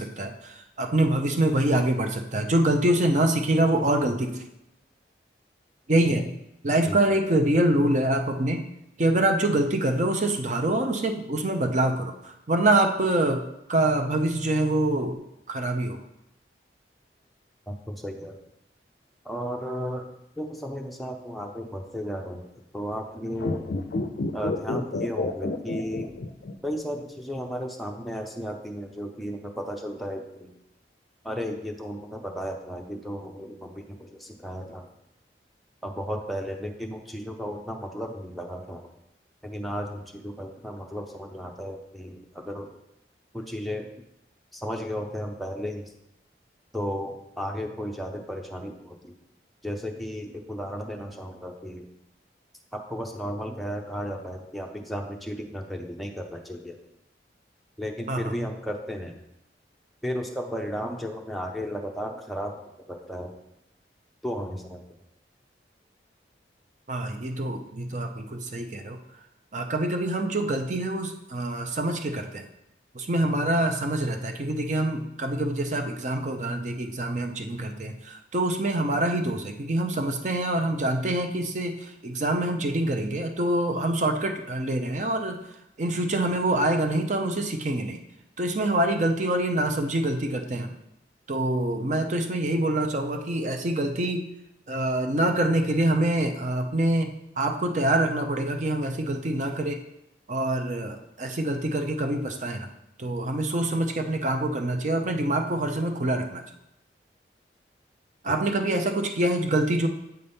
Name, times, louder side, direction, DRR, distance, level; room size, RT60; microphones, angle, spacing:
voice 1, 0.0-4.4 5.9-6.3 6.6-8.6 9.0-13.4 13.7-15.1 15.5-16.0 58.1-58.3 66.9-69.0 69.5-72.4 72.9-85.4 85.8-88.0 88.4-90.7 91.3-94.2 94.7-97.1 97.4-99.8 100.3-102.7 103.0-106.4 108.2-109.9, right 1 dB, 45° right, 5 dB, 0.6 m, -25 dB
voice 2, 17.7-18.3 19.2-20.1 20.4-22.5 22.7-23.7 24.3-26.2 26.6-30.5 31.2-34.9 35.8-38.9 39.4-42.7 43.3-43.9 44.5-45.9 46.7-49.1 49.6-51.9 52.7-56.8 57.8-59.2 60.0-62.6 62.9-63.3 64.2-64.8, equal, ahead, 1 dB, 0.6 m, -34 dB
sound 1, 23.3-26.7 27.0-27.1, left 2 dB, 60° left, 0.4 m, -30 dB
7.7 x 4.1 x 3.5 m, 0.84 s
head